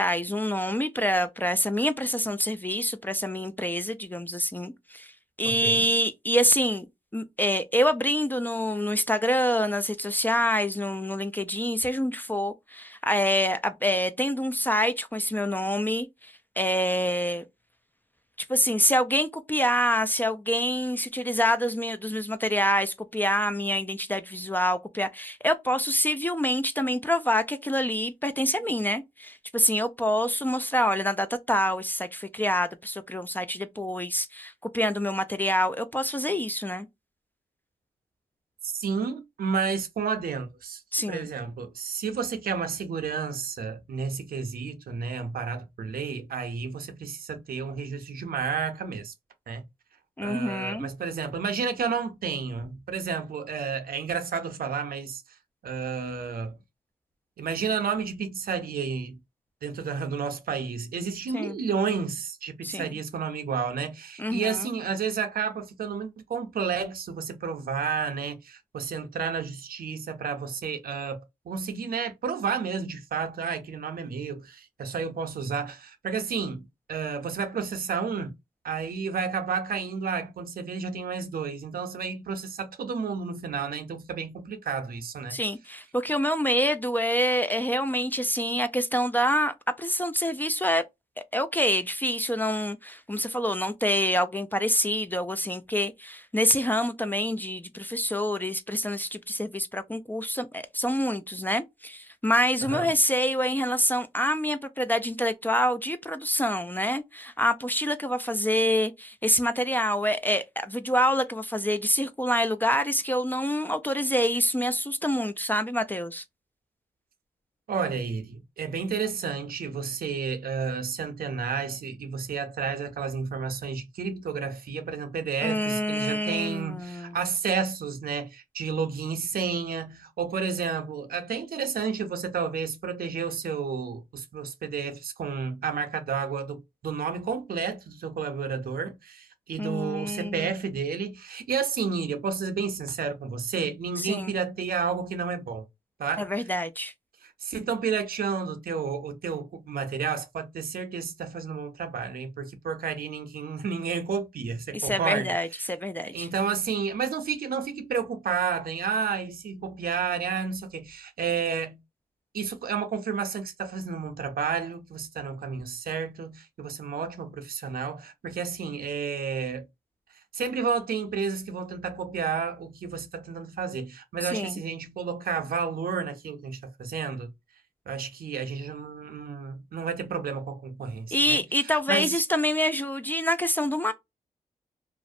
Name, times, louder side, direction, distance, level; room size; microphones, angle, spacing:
voice 1, 0.0-5.1 5.4-6.9 7.1-17.4 18.5-36.9 40.9-41.3 50.2-50.9 61.3-61.6 62.6-62.9 64.2-64.7 85.3-90.8 91.3-116.2 125.4-127.2 139.6-140.6 144.0-144.3 146.2-146.9 154.7-156.3 174.2-174.6 181.1-183.9, equal, 10° left, 0.3 m, -26 dB
voice 2, 5.4-5.8 38.6-40.8 41.1-49.1 49.5-49.6 50.2-55.2 55.6-56.6 57.4-59.2 59.6-78.3 78.6-85.4 102.7-102.9 117.7-145.7 146.0-146.3 147.2-155.3 156.1-161.8 162.3-169.6 170.3-177.3 177.9-181.4 181.7-182.2, right 6 dB, 70° right, 0.5 m, -31 dB
2.4 x 2.0 x 2.5 m
cardioid pair, 55°, 16 cm